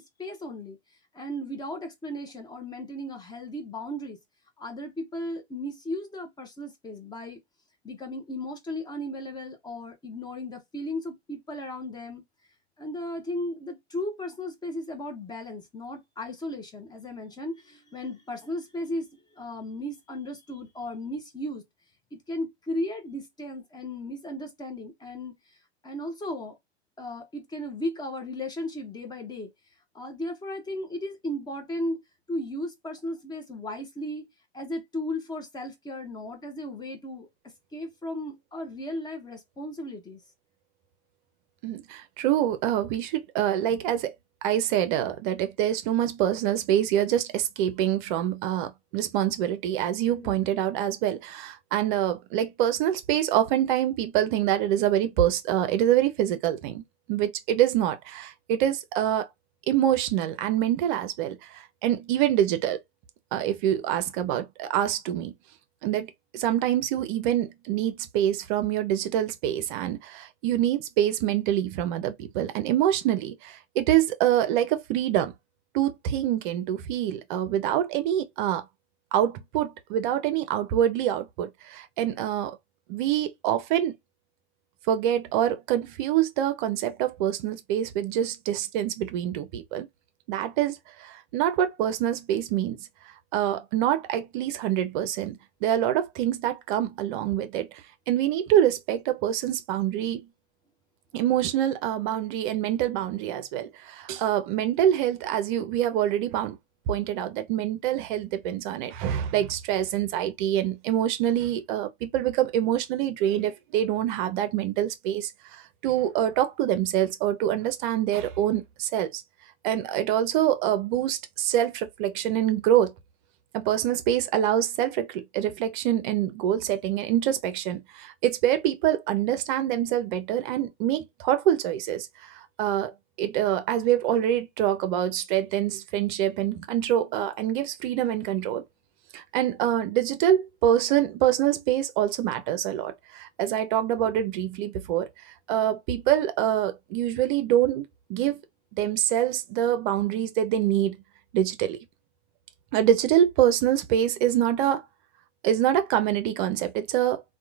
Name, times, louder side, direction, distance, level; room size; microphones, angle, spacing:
voice 1, 0.2-0.8 1.1-4.2 4.6-7.4 7.8-12.2 12.8-21.6 22.1-25.6 25.8-26.6 27.0-29.5 29.9-32.0 32.3-34.3 34.5-37.3 37.7-40.2 50.2-50.3, left 1 dB, 10° left, 0.6 m, -35 dB
voice 2, 41.6-44.1 44.4-56.8 57.1-59.3 59.7-62.8 63.3-65.3 65.8-75.3 75.7-78.6 79.1-82.6 82.9-83.9 84.9-89.9 90.3-92.9 93.3-95.4 95.6-100.3 101.1-106.6 106.9-119.2 119.6-122.9 123.5-132.9 133.2-138.6 139.1-148.4 148.8-151.0 151.3-151.8 152.7-154.8 155.4-157.2, right 11 dB, 45° right, 0.5 m, -25 dB
2.9 x 2.1 x 2.3 m
hypercardioid pair, 110°, 34 cm